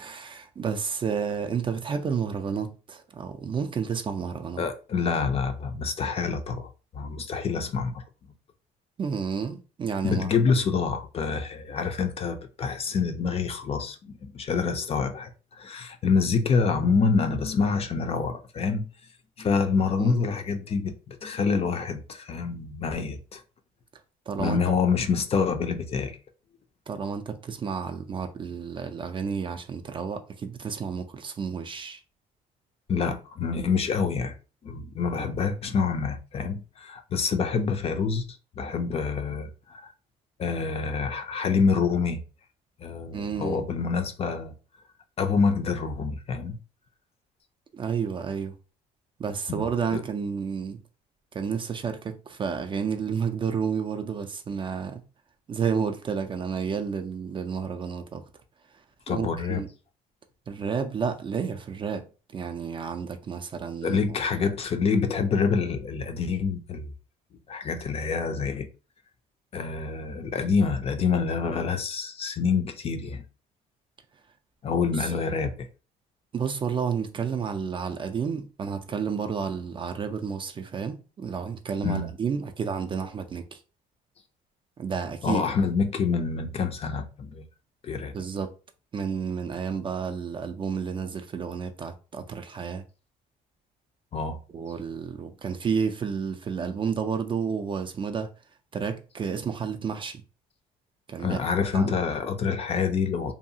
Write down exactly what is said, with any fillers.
بس آه، انت بتحب المهرجانات او ممكن تسمع مهرجانات؟ أه لا لا لا، مستحيلة طبعا، مستحيل اسمع مرة. مم. يعني بتجيب لي مهرجان. صداع، ب- عارف انت، بحس ان دماغي خلاص مش قادر استوعب حاجة. المزيكا عموما انا بسمعها عشان اروق، فاهم؟ فالمهرجانات مم. والحاجات دي بت- بتخلي الواحد فاهم ميت. ما طالما ما انت هو مش مستوعب اللي بيتقال. طالما انت بتسمع المهر... ال- الاغاني عشان تروق، اكيد بتسمع ام كلثوم وش. لا م- مش قوي يعني، ما بحبهاش نوعا ما، فاهم؟ بس بحب فيروز، بحب آه، آه، حليم الرومي. آه، هو امم. بالمناسبة أبو مجد الرومي، فاهم؟ ايوه، ايوه. بس برضه يعني كان كان نفسي اشاركك في اغاني المجد الرومي برضه، بس ما زي ما قلت لك انا ميال لل- للمهرجانات اكتر. طب والراب؟ ممكن. الراب، لا ليا في الراب، يعني عندك مثلا. ليك حاجات في، ليه بتحب الراب ال- القديم، الحاجات اللي هي زي آه القديمة القديمة اللي هي بقالها س- سنين كتير يعني، أول ما قالوا بص يا راب يعني. بص والله، لو هنتكلم على على القديم انا هتكلم برضه على على الراب المصري، فاهم؟ لو هنتكلم على مم. القديم اكيد عندنا احمد مكي، ده اه، اكيد. أحمد مكي من من كام سنة كان بي- بيراب. بالظبط، من من ايام بقى الالبوم اللي نزل فيه الاغنيه بتاعت قطر الحياه. اه وال... وكان في في ال... في الالبوم ده برضه اسمه إيه ده، تراك اسمه حلة محشي، كان بيحكي عارف بقى انت، عن. قطر الحياة دي اللي هو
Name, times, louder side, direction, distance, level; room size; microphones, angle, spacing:
voice 1, 0.0-4.6 9.0-10.3 20.0-20.1 24.3-24.6 26.9-32.0 43.1-43.7 47.7-48.5 49.2-50.8 51.3-55.0 55.5-58.2 59.1-59.7 60.5-62.1 62.3-64.0 74.9-75.1 76.3-83.6 84.8-85.4 88.1-88.5 88.9-92.8 94.5-98.3 98.7-100.2 101.1-101.4 101.7-101.9, right 6 dB, 30° right, 0.3 m, -31 dB
voice 2, 4.6-6.7 6.9-8.0 10.0-18.9 19.4-23.4 24.4-26.2 32.9-34.3 34.6-38.2 38.6-39.9 40.4-42.2 42.8-44.5 45.2-46.6 49.5-50.0 59.1-59.6 63.8-66.9 67.5-68.7 69.5-73.2 74.6-75.7 81.8-82.1 85.2-87.4 87.8-88.1 94.1-94.4 101.2-103.3, left 5 dB, 35° left, 0.4 m, -27 dB
2.7 x 2.3 x 2.7 m
cardioid pair, 110°, 17 cm